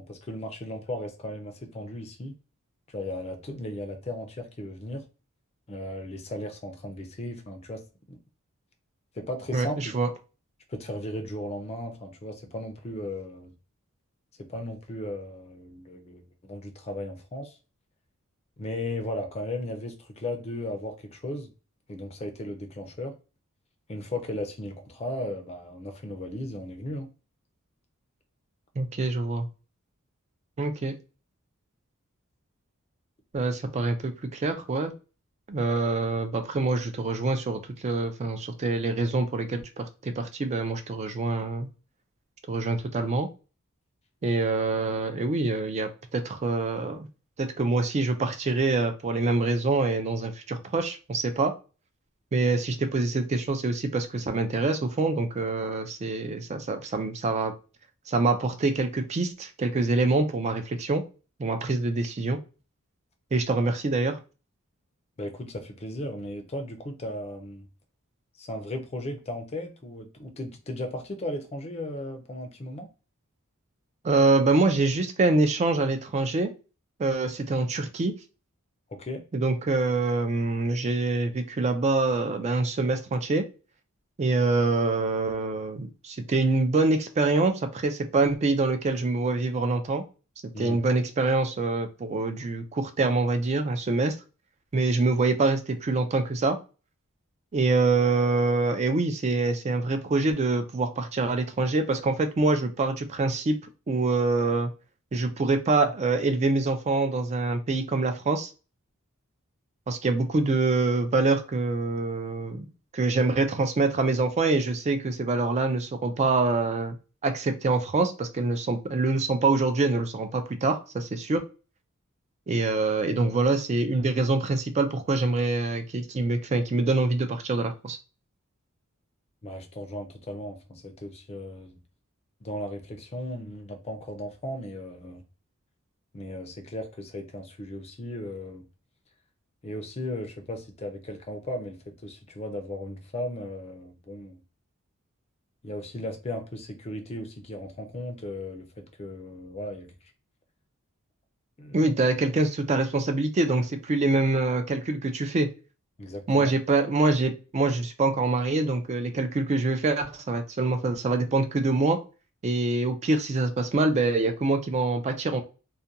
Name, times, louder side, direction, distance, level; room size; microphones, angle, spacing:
voice 1, 0.0-2.3 2.9-5.1 5.7-8.2 9.2-9.9 10.7-13.5 14.4-17.5 18.6-21.5 21.9-23.1 23.9-27.1 65.2-67.7 68.4-72.9 78.9-79.2 90.5-90.8 129.4-131.8 132.4-135.2 136.1-138.6 139.6-144.4 145.6-149.9 151.6-151.9 156.0-156.5, left 1 dB, 30° left, 0.5 m, -36 dB
voice 2, 9.5-10.1 28.8-29.5 30.6-30.9 33.3-34.9 35.5-41.7 42.5-43.3 44.2-47.1 47.4-51.5 52.3-57.5 58.1-61.0 61.4-62.4 63.3-64.2 74.0-76.5 77.0-78.1 79.3-83.5 84.2-90.0 90.6-94.2 94.7-96.6 97.5-103.6 103.9-104.7 105.1-108.5 109.9-112.7 112.9-117.0 117.2-121.4 122.5-128.0 151.7-155.5 156.3-162.0 162.4-165.4, right 3 dB, 30° right, 0.4 m, -25 dB
2.4 x 2.2 x 2.7 m
head